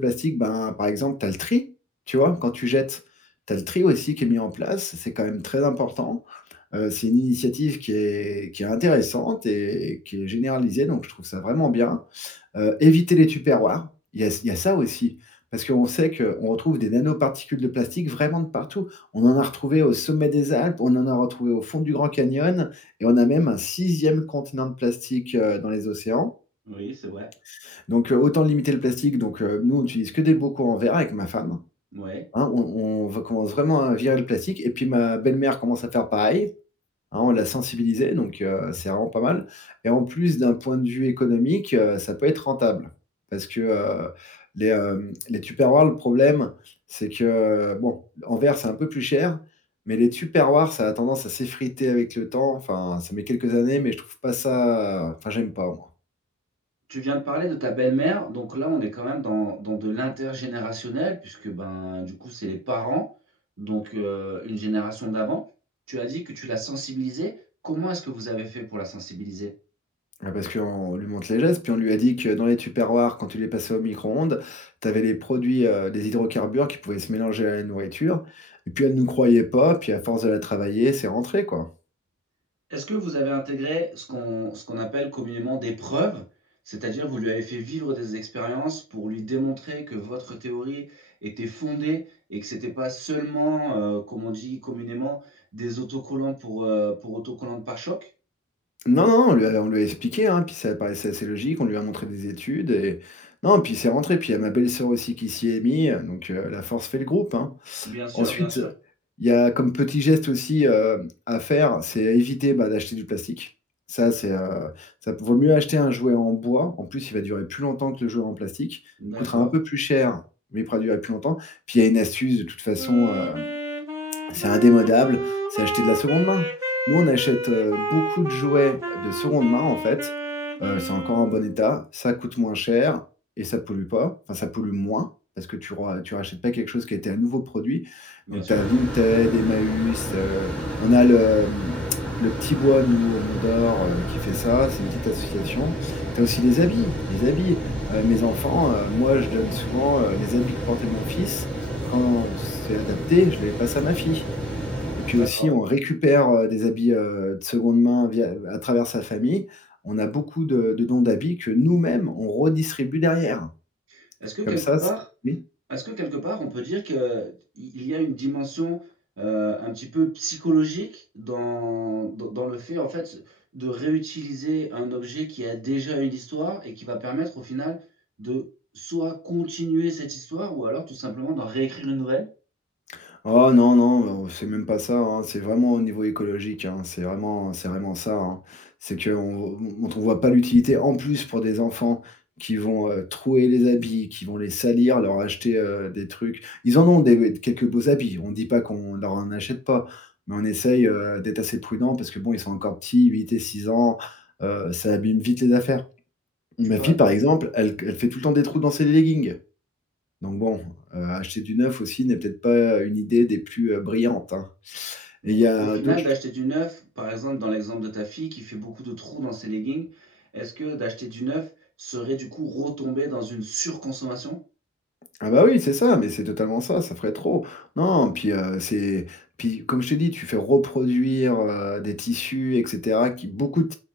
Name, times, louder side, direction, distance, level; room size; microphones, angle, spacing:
voice 1, 0.0-1.6 2.1-3.0 3.5-6.4 6.7-13.9 14.1-15.2 15.5-22.7 23.0-26.3 27.5-31.6 32.3-36.5 37.1-42.9 43.3-46.5 46.9-49.4 49.9-55.9 70.2-78.5 78.8-81.7 98.9-108.7 109.2-113.5 113.9-118.8 119.2-120.2 120.5-123.5 124.3-126.5 126.9-130.1 130.6-133.0 133.4-135.1 135.4-141.8 142.2-147.6 147.9-151.4 151.9-154.2 155.0-159.6 159.8-163.5 164.5-164.8 165.2-165.4 183.0-192.1 192.4-205.8 206.6-209.4 210.2-216.0 225.2-233.8, left 2 dB, 35° left, 0.6 m, -22 dB
voice 2, 26.7-27.3 31.9-32.2 56.9-63.0 63.6-65.4 65.9-67.3 67.6-69.5 82.7-86.2 86.7-92.0 92.3-95.2 95.5-98.0 107.8-108.7 119.0-119.5 138.3-138.7 155.1-155.5 164.2-165.0 165.7-168.8 169.2-173.2 173.5-177.8 178.2-178.4 178.7-182.3 206.8-206.9 215.2-219.9 220.3-221.4 221.8-224.4, right 1 dB, 85° right, 1.6 m, -28 dB
Wind instrument woodwind instrument, 122.8-131.6, right 2 dB, 15° right, 1.1 m, -29 dB
sound 1, 138.5-155.3, equal, 5° left, 1.4 m, -29 dB
6.2 x 3.1 x 2.2 m
head